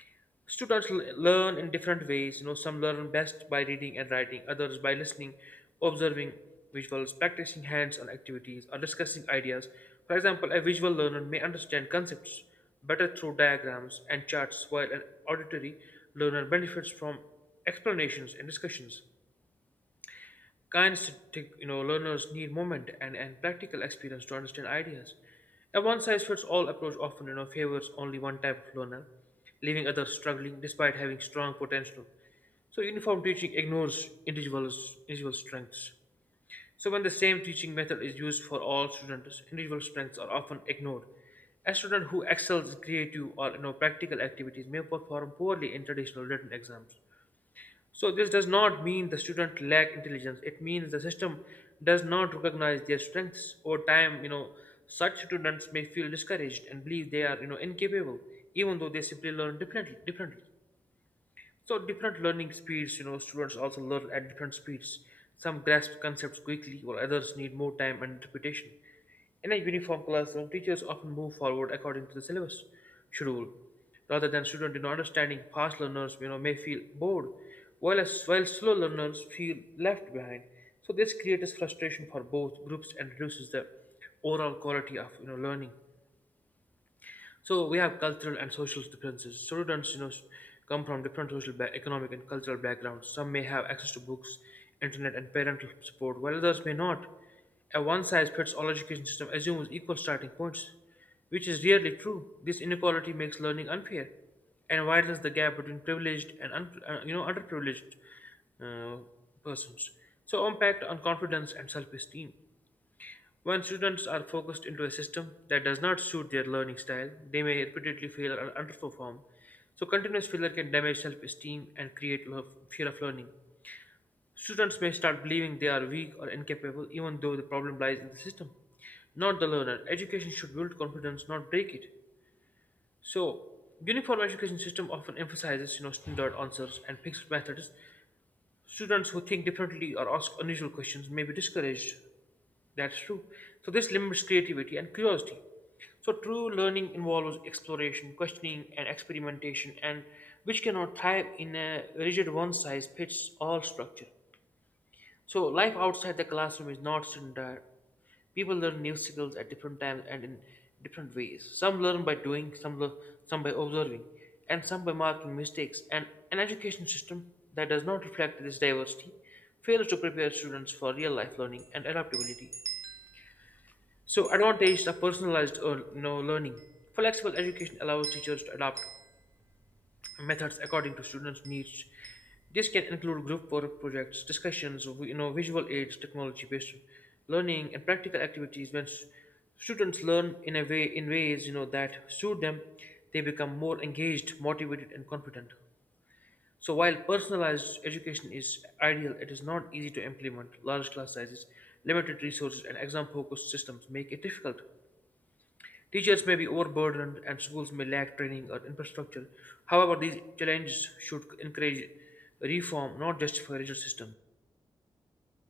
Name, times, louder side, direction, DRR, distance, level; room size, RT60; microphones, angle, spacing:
voice 1, 0.5-6.3 6.7-12.4 12.8-17.2 17.7-19.0 20.1-25.1 25.7-29.0 29.6-32.0 32.8-35.9 36.5-41.0 41.6-46.8 47.6-58.2 58.6-60.4 61.4-68.6 69.4-73.5 74.1-80.4 80.9-83.6 84.2-85.7 87.0-97.0 97.7-100.7 101.3-104.1 104.7-108.3 108.6-109.0 109.4-109.9 110.3-112.3 113.0-113.2 113.4-122.4 122.7-123.3 123.6-123.8 124.4-128.5 128.8-131.8 133.0-133.4 133.8-138.0 138.7-142.0 142.8-145.4 145.8-154.1 155.0-157.6 158.4-160.4 160.8-164.1 164.5-167.2 167.5-172.5 173.1-173.3 174.1-176.6 177.0-178.8 180.2-182.2 182.5-187.0 187.3-189.2 189.6-195.5 196.6-204.5 205.6-211.9 212.2-214.1, left 2 dB, 15° left, 12 dB, 0.4 m, -33 dB
sound 1, 170.9-183.2 183.4-184.5, right 6 dB, 35° right, 0.7 m, -45 dB
12.5 x 5.4 x 3.2 m, 1.1 s
cardioid pair, 75°, 9 cm